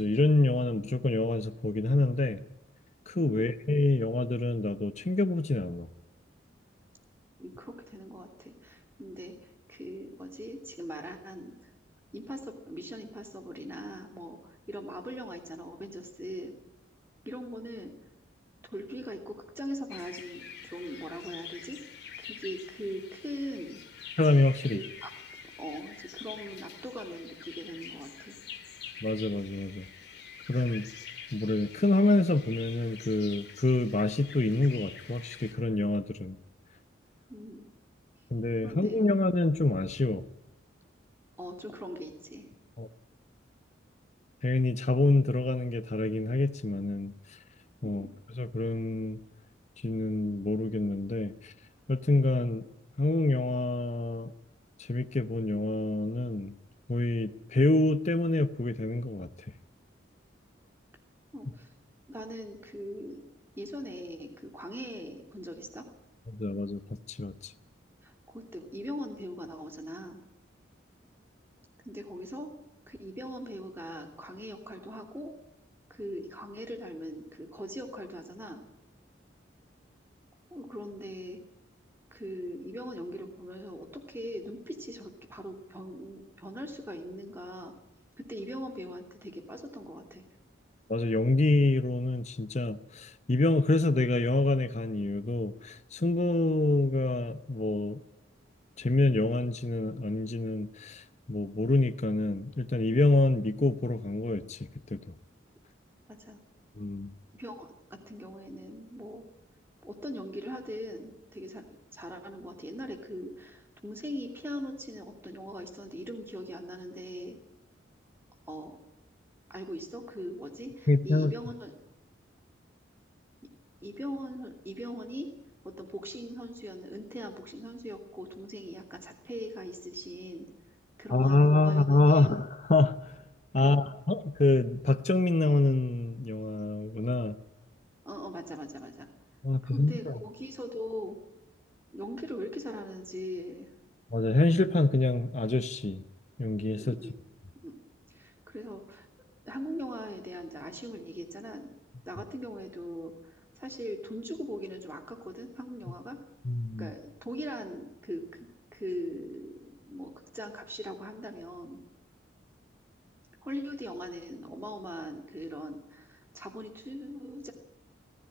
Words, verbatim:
이런 영화는 무조건 영화관에서 보긴 하는데 그 외의 영화들은 나도 챙겨보진 않아. 음, 그렇게 되는 것 같아. 근데 그 뭐지? 지금 말한 임파서 미션 임파서블이나 뭐 이런 마블 영화 있잖아. 어벤져스 이런 거는 돌비가 있고 극장에서 봐야지 좀 뭐라고 해야 되지? 그게 그 큰 사람이 확실히. 어, 이제 그런 압도감을 느끼게 되는 것 같아. 맞아, 맞아, 맞아. 그런 뭐래 큰 화면에서 보면은 그 그 맛이 또 있는 것 같아. 확실히 그런 영화들은. 음, 근데 한국 그런데 영화는 좀 아쉬워. 어, 좀 그런 게 있지. 어, 당연히 자본 들어가는 게 다르긴 하겠지만은 어 음, 그래서 그런지는 모르겠는데 여튼간 한국 영화 재밌게 본 영화는 거의 배우 때문에 보게 되는 것 같아. 어, 나는 그 예전에 그 광해 본 적 있어? 맞아, 맞아, 봤지, 봤지. 그때 이병헌 배우가 나오잖아. 근데 거기서 그 이병헌 배우가 광해 역할도 하고 그 광해를 닮은 그 거지 역할도 하잖아. 어, 그런데 그 이병헌 연기를 보면서 어떻게 눈빛이 저렇게 바로 변, 변할 수가 있는가. 그때 이병헌 배우한테 되게 빠졌던 것 같아. 맞아, 연기로는 진짜 이병 그래서 내가 영화관에 간 이유도 승부가 뭐 재밌는 영화인지는 아닌지는 뭐 모르니까는 일단 이병헌 믿고 보러 간 거였지 그때도. 맞아. 음, 이병헌 같은 경우에는 뭐 어떤 연기를 하든 되게 잘, 잘하는 것 같아. 옛날에 그 동생이 피아노 치는 어떤 영화가 있었는데 이름 기억이 안 나는데 어 알고 있어? 그 뭐지? 이 이병헌 이병헌 이병헌이 어떤 복싱 선수였는 은퇴한 복싱 선수였고 동생이 약간 자폐가 있으신 아, 그런 아빠였는데 아, 아, 그 어? 그 박정민 나오는 영화구나. 어, 어 맞아 맞아 맞아. 아, 그 근데 진짜. 거기서도 연기를 왜 이렇게 잘하는지 맞아, 현실판 그냥 아저씨 음, 연기했었지. 음, 음. 그래서 한국 영화에 대한 이제 아쉬움을 얘기했잖아. 나 같은 경우에도 사실 돈 주고 보기는 좀 아깝거든, 한국 영화가. 음, 그러니까 동일한 그, 그, 그, 뭐, 극장 값이라고 한다면, 헐리우드 영화는 어마어마한 그런 자본이 투자,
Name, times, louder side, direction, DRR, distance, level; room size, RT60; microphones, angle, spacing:
voice 1, 0.0-2.4 3.1-5.9 24.2-24.8 29.0-29.8 30.5-30.9 31.3-36.4 38.3-40.2 42.8-42.9 44.4-47.1 47.8-48.1 48.3-49.2 49.8-51.5 51.9-52.7 53.0-54.3 54.8-56.5 56.9-59.3 66.3-66.8 67.1-67.5 90.9-98.0 98.8-105.2 106.8-107.1 120.9-121.3 131.1-133.1 133.5-137.4 139.4-140.2 144.1-146.0 146.4-147.0 156.4-156.9, left 2 dB, 35° left, 11 dB, 0.8 m, -27 dB
voice 2, 7.4-11.7 12.1-16.5 17.3-17.9 18.6-21.8 22.2-23.8 24.7-28.4 37.3-37.7 38.6-39.0 41.4-42.5 47.8-48.1 61.3-61.7 62.1-63.2 63.6-65.9 68.0-70.2 71.8-72.5 72.9-75.4 75.9-78.6 80.5-81.4 82.1-87.7 88.3-90.2 106.1-106.4 107.3-109.2 109.8-111.7 111.9-117.4 118.5-118.8 119.5-121.7 123.8-125.3 125.6-130.5 131.0-131.8 132.1-132.2 133.6-133.8 138.1-139.1 139.7-141.2 141.9-143.7 146.8-147.1 147.6-147.8 148.1-149.1 149.4-151.7 152.1-156.2 156.8-158.5 158.7-161.8 163.4-167.5, equal, 10° right, 4 dB, 2.8 m, -41 dB
sound 1, 19.9-35.5, left 8 dB, 55° left, 2.6 m, -46 dB
20.0 x 15.0 x 8.8 m, 0.91 s
head